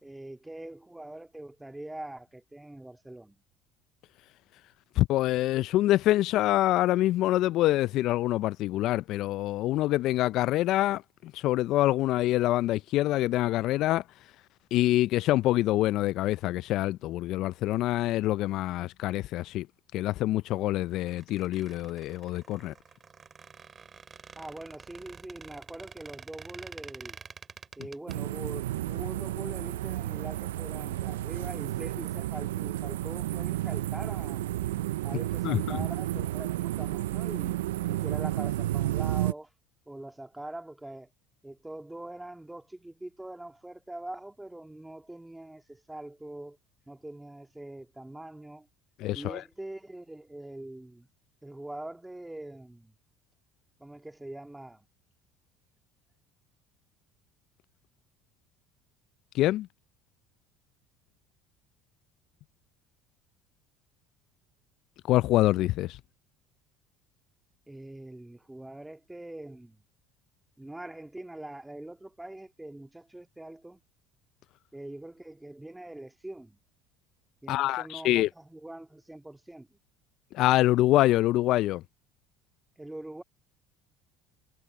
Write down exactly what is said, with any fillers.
Eh, ¿qué jugadores te gustaría que estén en el Barcelona? Pues un defensa ahora mismo no te puede decir alguno particular, pero uno que tenga carrera, sobre todo alguno ahí en la banda izquierda que tenga carrera y que sea un poquito bueno de cabeza, que sea alto, porque el Barcelona es lo que más carece así, que le hacen muchos goles de tiro libre o de, o de córner. Ah, bueno, sí, sí, sí, me acuerdo que los dos goles del, eh, bueno, hubo, hubo dos goles de Inter de Milán que fueron de arriba y se, y se faltó, y faltó que alguien saltara, alguien que saltara, que fuera el mismo tamaño y metiera la cabeza para un lado o la sacara, porque estos dos eran dos chiquititos, eran fuertes abajo, pero no tenían ese salto, no tenían ese tamaño. Y Eso es. este, el, el jugador de, ¿cómo es que se llama? ¿Quién? ¿Cuál jugador dices? El jugador este, no Argentina, la, la- el otro país, este, el muchacho este alto, que yo creo que, que viene de lesión y Ah, entonces no, no sí. está jugando al cien por ciento. Ah, el uruguayo, el uruguayo. El Uruguay,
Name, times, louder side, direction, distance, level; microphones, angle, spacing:
voice 1, 0.0-3.4 24.3-27.2 27.8-34.5 35.0-39.5 39.9-41.1 41.4-46.6 46.9-48.7 49.1-51.1 51.4-52.9 53.8-54.9 67.7-69.8 70.6-73.8 74.7-76.6 77.4-79.8 82.8-83.2, right 1 dB, 10° right, 2.8 m, -43 dB
voice 2, 5.0-11.0 11.3-14.0 14.7-19.7 19.9-22.7 35.4-35.6 49.0-49.4 59.3-59.7 65.1-66.0 77.5-78.3 80.3-81.8, left 15 dB, 60° left, 0.4 m, -25 dB
Squeak, 20.9-28.2, right 6 dB, 35° right, 5.7 m, -48 dB
sound 1, 28.1-39.3, right 15 dB, 85° right, 0.5 m, -31 dB
hypercardioid pair, 70°, 0 cm